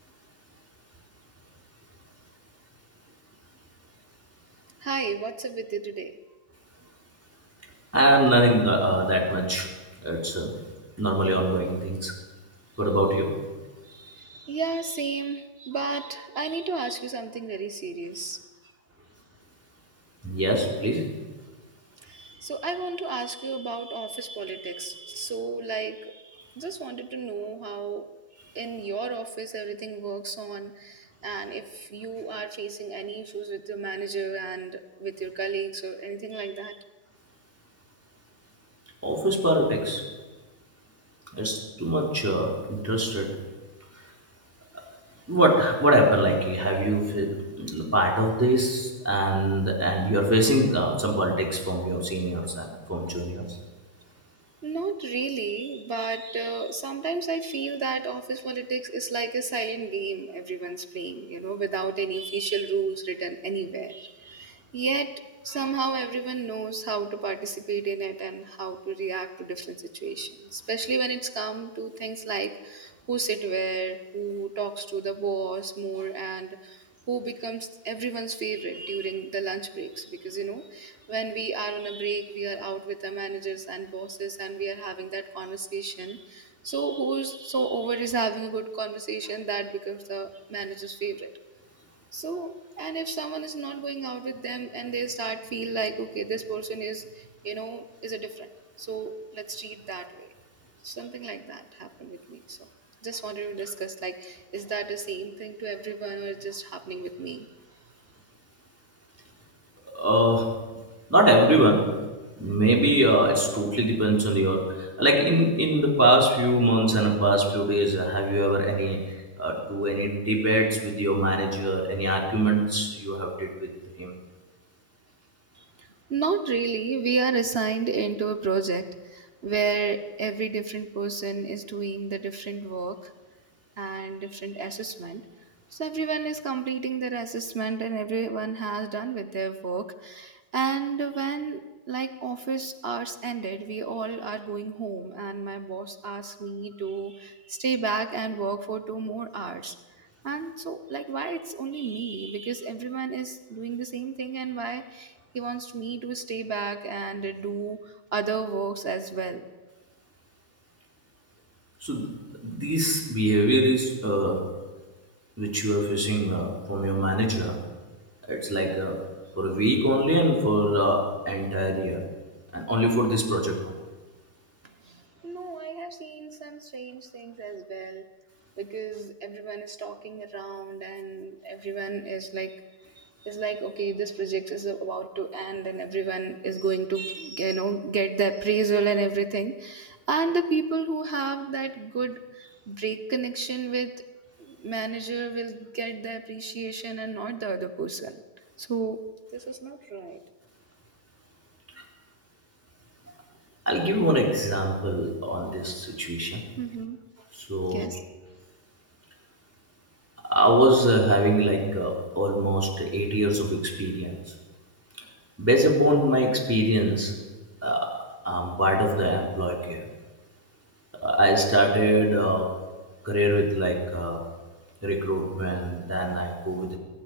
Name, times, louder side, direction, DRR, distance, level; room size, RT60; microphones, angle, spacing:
voice 1, 4.8-6.1 13.8-18.4 22.0-28.1 28.4-36.8 54.6-65.1 65.4-91.3 92.1-98.5 98.8-100.3 100.8-102.7 103.0-107.5 125.5-133.1 133.8-135.2 135.7-141.6 141.9-159.4 174.8-178.0 178.6-182.6 183.0-193.9 194.4-198.2 198.6-199.0 199.3-200.2 206.6-207.0 207.7-208.0, right 5 dB, 65° right, 9 dB, 0.6 m, -31 dB
voice 2, 7.9-9.7 10.0-10.5 11.0-12.1 12.8-13.3 20.2-21.1 39.0-40.0 41.3-43.3 45.3-53.6 109.9-110.6 111.1-111.9 112.4-123.7 124.0-124.1 161.8-162.1 162.4-164.4 165.4-167.6 168.3-169.0 169.4-172.0 172.5-173.8 203.7-206.4 207.4-207.8 210.3-214.1 215.4-217.1 217.6-219.8 221.0-222.5 223.0-224.2 224.8-226.8, right 1 dB, 5° right, -1 dB, 3.9 m, -23 dB
22.5 x 12.5 x 9.6 m, 1.2 s
omnidirectional pair, 2.4 m